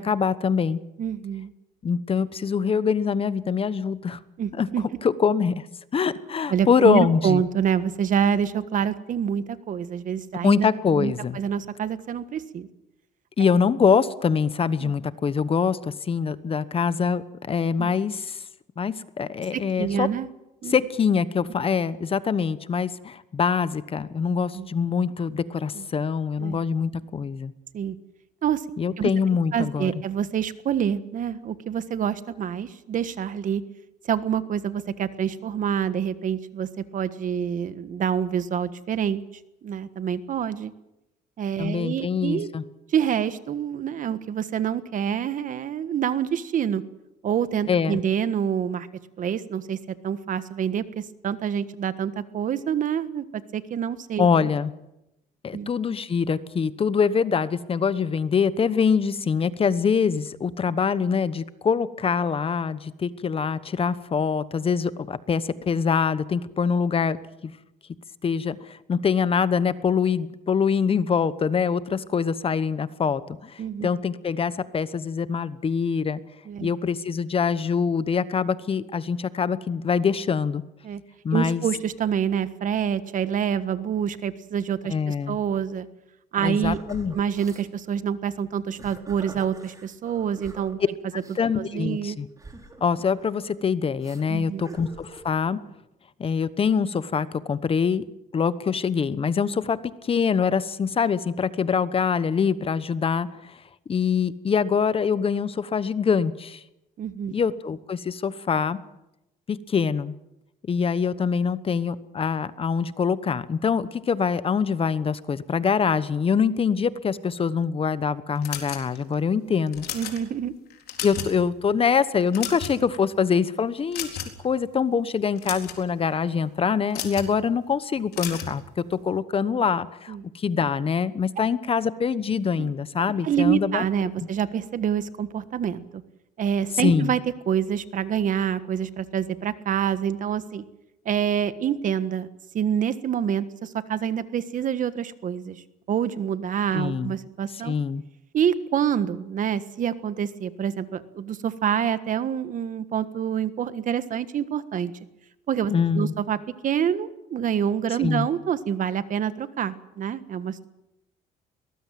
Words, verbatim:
acabar também. Uhum. Então eu preciso reorganizar minha vida, me ajuda. Como que eu começo? Olha, Por primeiro onde? ponto, né, você já deixou claro que tem muita coisa, às vezes ainda Muita tem muita coisa. coisa na sua casa que você não precisa. E eu não gosto também, sabe, de muita coisa. Eu gosto, assim, da da casa, eh, mais mais, eh eh, Sequinha, só né? sequinha que eu fa é, exatamente, mais básica. Eu não gosto de muito decoração, eu não É. gosto de muita coisa. Sim. Então, assim, E eu o que você tenho tem que muito fazer agora. é você escolher, né, o que você gosta mais, deixar ali. Se alguma coisa você quer transformar, de repente você pode dar um visual diferente, né, também pode. Eh, Também tem e isso. e de resto, né, o que você não quer é dar um destino. Ou tenta É. vender no marketplace, não sei se é tão fácil vender, porque se tanta gente dá tanta coisa, né, pode ser que não seja. Olha, eh, tudo gira aqui, tudo é verdade. Esse negócio de vender até vende sim, é que às vezes o trabalho, né, de colocar lá, de ter que ir lá tirar foto, às vezes o a peça é pesada, tem que pôr num lugar que que esteja não tenha nada, né, polui poluindo em volta, né, outras coisas saírem da foto. Uhum. Então tem que pegar essa peça, às vezes é madeira, e É. eu preciso de ajuda, e acaba que a gente acaba que vai deixando. É. E os Mas custos também, né, frete, aí leva, busca, aí precisa de outras É. pessoas, aí Exatamente. imagino que as pessoas não peçam tantos favores a outras pessoas, então tem que fazer tudo sozinha. Exatamente. Ó, só pra você ter ideia, né, eu Uhum. tô com um sofá, eh, eu tenho um sofá que eu comprei logo que eu cheguei, mas é um sofá pequeno, era assim, sabe, assim, pra quebrar o galho ali, pra ajudar. E e agora eu ganhei um sofá gigante, Uhum. e eu tô com esse sofá pequeno, e aí eu também não tenho a aonde colocar. Então o que que vai aonde vai indo as coisas? Pra garagem. E eu não entendia porque as pessoas não guardava o carro na garagem, agora eu entendo. E eu tô eu tô nessa, eu nunca achei que eu fosse fazer isso. Eu falava: "Gente, que coisa, é tão bom chegar em casa e pôr na garagem e entrar, né". E agora eu não consigo pôr meu carro, porque eu tô colocando lá Hum. o que dá, né, mas tá em casa perdido ainda, sabe. É Você anda limitar, né, batendo. você já percebeu esse comportamento. Eh, sempre vai Sim. ter coisas pra ganhar, coisas pra trazer pra casa, então assim, eh, entenda, se nesse momento, se a sua casa ainda precisa de outras coisas, ou de mudar alguma Sim, situação, sim. e quando, né, se acontecer, por exemplo, o do sofá é até um um ponto impor interessante e importante, porque você tinha um Hum. sofá pequeno, ganhou um grandão, Sim. então assim, vale a pena trocar, né, é uma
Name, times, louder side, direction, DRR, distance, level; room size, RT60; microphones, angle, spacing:
voice 1, 0.0-0.8 1.8-4.2 4.6-4.7 5.0-5.7 5.9-7.4 10.4-11.4 13.4-18.4 18.8-20.1 20.7-27.5 28.8-29.9 41.6-42.6 47.7-48.0 54.2-54.7 55.4-67.5 68.2-76.2 76.6-80.6 81.2-81.6 84.9-85.4 86.4-87.1 91.4-92.3 92.8-95.6 96.2-98.0 98.3-103.6 103.9-106.6 107.3-108.8 109.5-110.1 110.7-119.9 121.0-124.1 124.4-133.8 136.8-137.1 146.7-147.1 147.6-148.0 155.7-156.1 158.0-158.3, left 6 dB, 35° left, 15 dB, 1.1 m, -24 dB
voice 2, 1.0-1.5 4.4-4.8 6.5-10.7 10.9-12.7 13.4-13.5 14.8-14.9 17.8-17.9 19.5-20.3 20.6-20.8 24.5-24.7 25.7-25.8 26.4-26.6 27.7-28.0 28.4-28.6 29.0-29.1 29.5-33.6 34.0-39.2 39.6-40.7 41.4-42.5 42.9-46.8 47.2-48.9 49.2-54.3 55.5-55.7 73.6-73.9 76.4-76.7 80.8-81.0 81.3-85.9 86.3-86.8 87.1-90.8 91.5-92.2 94.3-94.6 107.0-107.3 119.9-120.5 130.1-130.2 132.6-132.7 133.2-136.0 136.4-137.2 137.5-140.6 141.0-142.3 142.5-145.6 145.9-147.7 148.3-154.9 155.5-156.4 156.6-160.7, right 8 dB, 50° right, 13 dB, 1.5 m, -27 dB
sound 1, 86.6-87.7 88.6-90.7 91.2-91.4 92.4-93.5 94.0-94.2 94.6-95.3, right 2 dB, 20° right, 4.5 m, -44 dB
sound 2, 118.4-119.1 119.7-120.2 120.7-121.4 121.7-121.9 122.2-123.0 123.9-124.5 125.2-125.8 126.9-127.3 128.1-128.6, left 10 dB, 70° left, 4.1 m, -33 dB
22.5 x 19.5 x 7.7 m, 0.89 s
cardioid pair, 110°, 17 cm